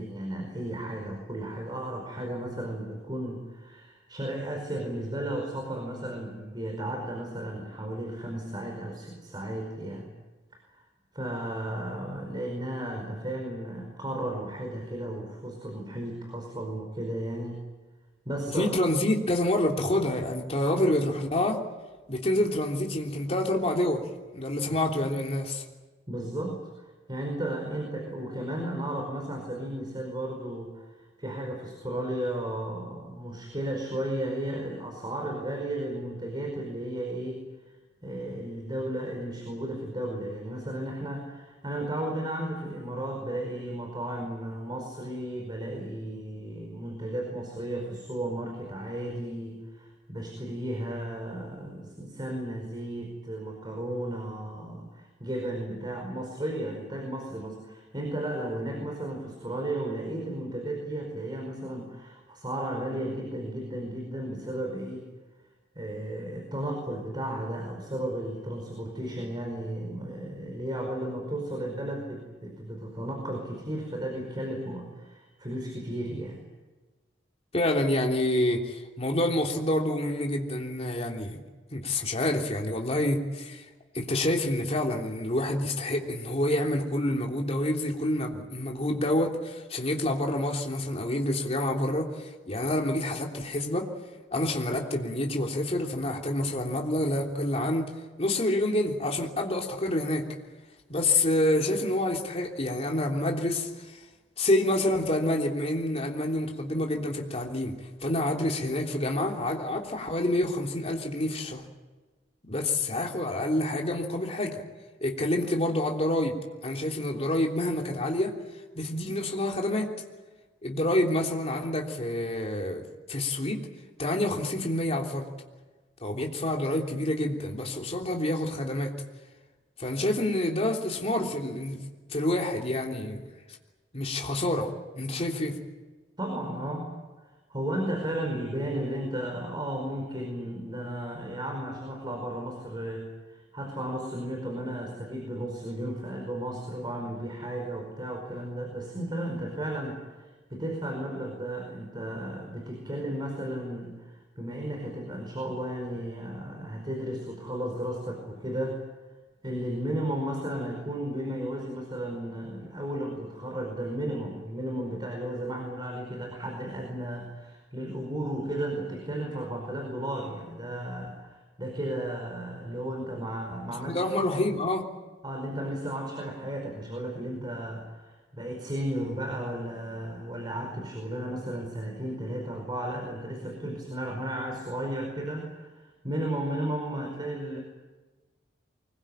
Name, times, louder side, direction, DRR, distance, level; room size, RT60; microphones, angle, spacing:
voice 1, 0.0-10.1 11.1-17.6 18.3-18.7 20.7-20.8 25.0-25.1 26.1-37.4 38.0-65.0 65.8-76.4 136.2-136.9 137.5-158.8 159.4-174.0 174.4-174.5 175.2-187.6, right 1 dB, 25° right, 1 dB, 5.0 m, -34 dB
voice 2, 18.6-21.6 22.1-24.1 24.3-25.6 77.5-81.4 81.7-83.6 83.9-93.9 94.3-97.8 98.2-100.3 100.9-104.0 104.4-107.8 108.0-111.6 112.5-114.6 115.0-116.4 116.6-118.3 118.7-119.9 120.6-123.6 124.0-125.3 126.0-128.9 129.8-131.8 132.1-133.2 133.9-134.7 135.0-135.6 173.9-174.8, left 1 dB, 35° left, 1 dB, 3.4 m, -28 dB
24.5 x 21.5 x 9.1 m, 1.3 s
head